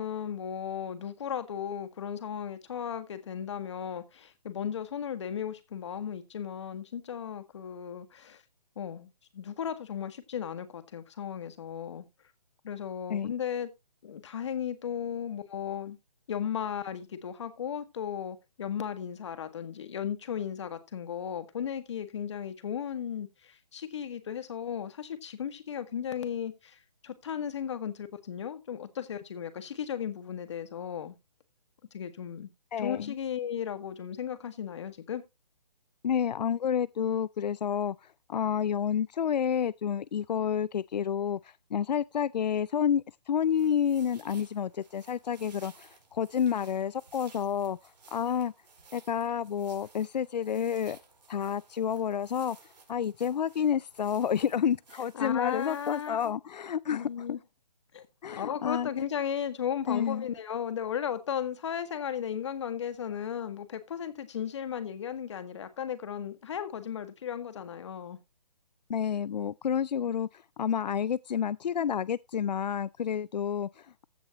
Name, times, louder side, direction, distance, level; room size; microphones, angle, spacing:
voice 1, 0.0-8.4 8.8-12.1 12.6-13.7 14.0-16.0 16.3-31.2 31.9-32.5 32.8-35.2 55.1-56.3 56.9-57.4 57.9-58.1 58.3-68.2, left 8 dB, 45° left, 1.7 m, -35 dB
voice 2, 32.7-33.1 36.0-47.8 48.1-48.5 48.9-51.0 51.3-57.4 58.2-58.9 59.9-60.3 68.9-74.1, left 8 dB, 85° left, 0.4 m, -30 dB
sound 1, 43.3-56.3, right 4 dB, 80° right, 4.6 m, -57 dB
15.0 x 7.1 x 2.9 m
hypercardioid pair, 165°, 21 cm